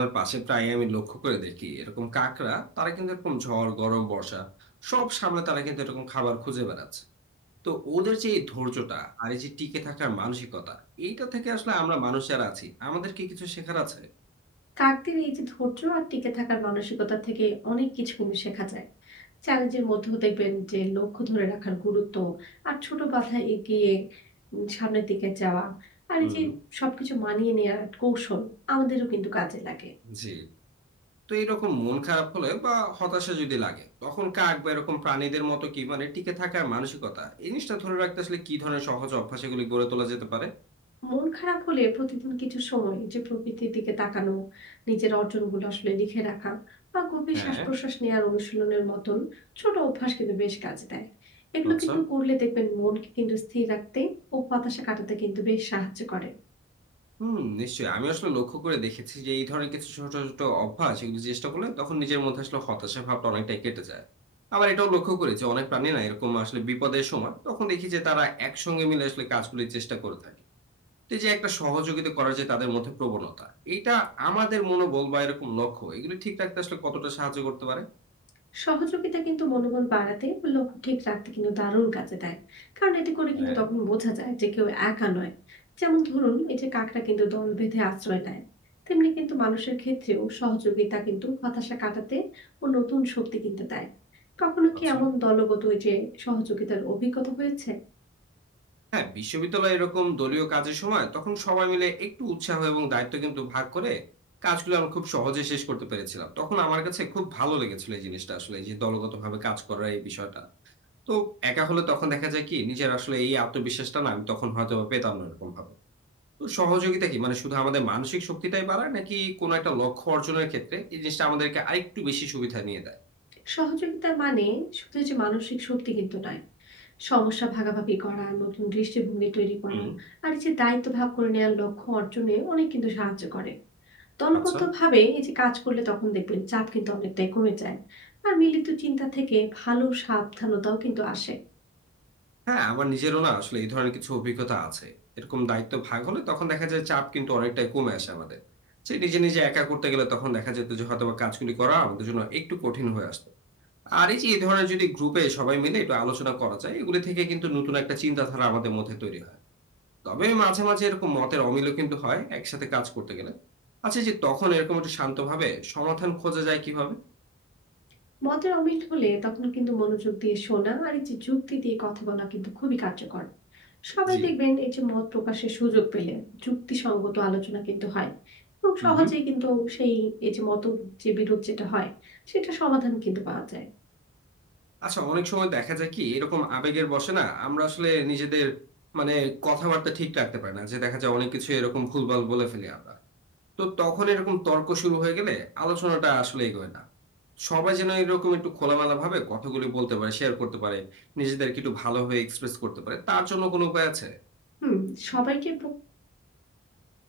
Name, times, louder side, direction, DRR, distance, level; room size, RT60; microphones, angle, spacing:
voice 1, 0.0-4.4 4.8-7.0 7.6-14.1 26.2-26.5 30.1-30.5 31.3-40.5 47.3-47.7 51.6-52.0 57.2-64.0 64.5-70.3 71.1-77.9 83.4-83.7 94.9-95.0 98.9-104.0 104.4-110.5 111.1-115.5 116.4-123.0 129.7-129.9 134.5-134.6 142.5-148.4 148.9-153.2 153.9-159.3 160.0-163.3 163.8-167.0 174.1-174.3 178.8-179.1 184.8-188.5 188.9-192.9 193.6-196.8 197.4-200.8 201.2-204.2, right 3 dB, 65° right, 6 dB, 0.5 m, -27 dB
voice 2, 14.8-24.2 24.5-25.7 26.1-29.9 41.0-46.6 46.9-49.2 49.6-51.1 51.5-56.3 78.5-88.4 88.9-93.9 94.4-97.8 123.5-126.4 126.7-133.6 134.2-141.4 168.2-173.3 173.8-183.7 204.6-205.7, right 1 dB, 60° left, 4 dB, 0.8 m, -26 dB
2.6 x 2.4 x 3.1 m, 0.35 s
head